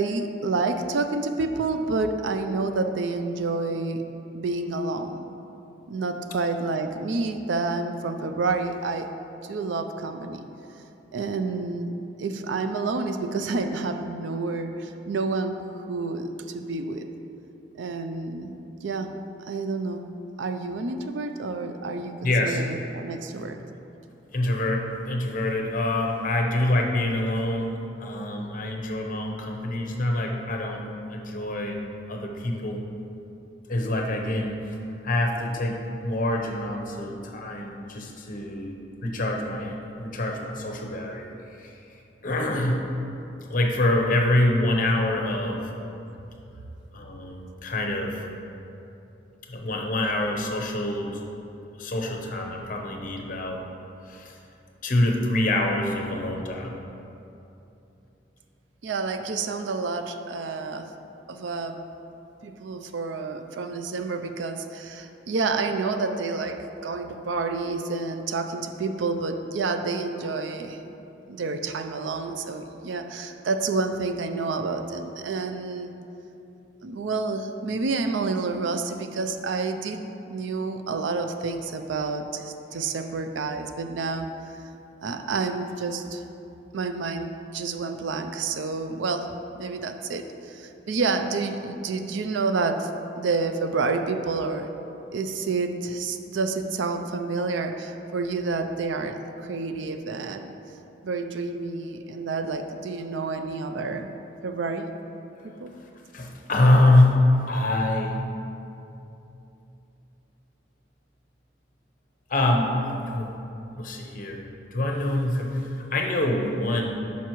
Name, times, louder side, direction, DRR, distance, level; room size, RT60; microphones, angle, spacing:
voice 1, 0.0-4.0 4.3-5.3 5.9-9.1 9.4-10.5 11.1-11.9 12.2-15.6 15.9-17.1 17.8-19.1 19.5-20.0 20.4-23.6 58.8-60.9 61.3-61.8 62.4-70.8 71.3-75.9 76.8-80.0 80.3-84.5 85.0-86.2 86.7-92.9 93.2-94.7 95.1-100.5 101.0-104.1 104.4-104.9 105.6-105.7, right 3 dB, 80° right, 7 dB, 0.5 m, -29 dB
voice 2, 22.2-22.6 24.3-27.7 28.0-30.8 31.1-31.8 32.1-32.8 33.7-34.5 35.0-41.3 41.6-41.7 42.2-42.9 43.5-45.7 46.9-48.2 49.5-51.2 51.8-53.6 54.1-54.4 54.8-56.7 106.1-108.1 112.3-113.3 113.8-114.4 114.7-117.0, left 1 dB, 45° left, 1 dB, 0.8 m, -25 dB
9.2 x 5.7 x 3.0 m, 2.8 s
head